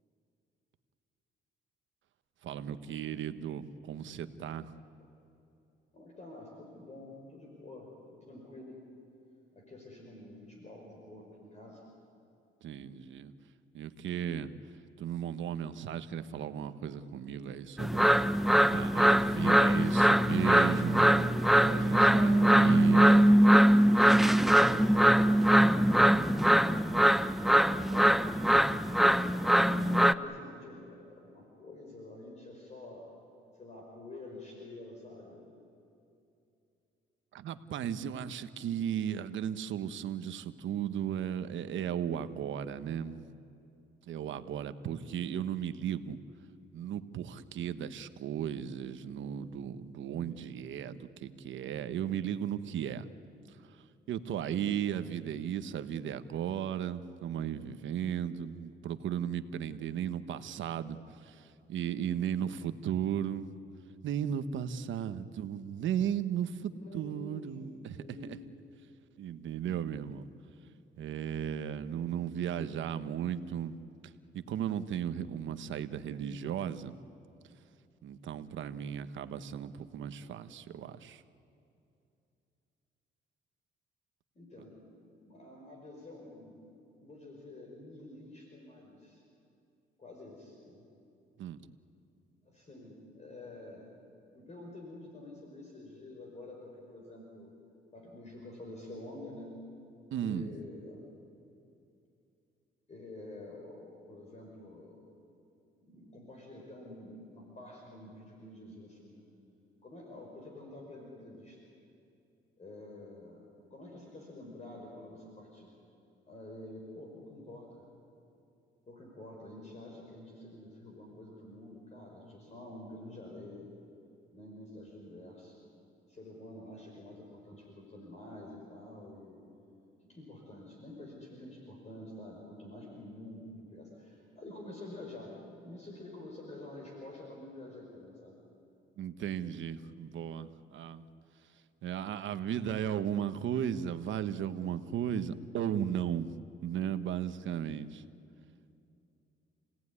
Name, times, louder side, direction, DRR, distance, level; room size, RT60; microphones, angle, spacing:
voice 1, 2.4-4.7 12.6-13.3 13.7-14.5 15.0-18.5 18.7-23.1 37.3-43.2 44.1-46.2 46.7-53.1 53.5-53.6 54.1-63.5 64.0-68.0 68.3-68.4 69.2-70.3 71.0-73.8 74.0-76.9 78.0-81.2 91.4-91.6 100.1-100.5 139.0-141.1 141.8-146.3 146.6-148.0, right 9 dB, 75° right, 11 dB, 1.2 m, -35 dB
voice 2, 5.9-8.8 9.5-11.8 21.9-22.9 24.1-28.8 29.2-33.1 33.6-35.5 66.7-68.4 84.4-84.8 85.2-86.6 86.9-89.2 90.0-90.9 92.5-93.9 94.3-97.5 97.9-99.6 100.2-101.0 102.9-105.0 105.8-109.3 109.8-111.6 112.6-113.4 113.7-115.7 116.3-117.8 118.9-123.7 124.3-125.6 126.1-129.4 130.0-135.3 135.6-138.4, left 1 dB, 35° left, -1 dB, 5.3 m, -48 dB
sound 1, 17.8-30.1, right 1 dB, ahead, 0.7 m, -23 dB
29.5 x 17.5 x 9.8 m, 2.7 s
cardioid pair, 90°, 20 cm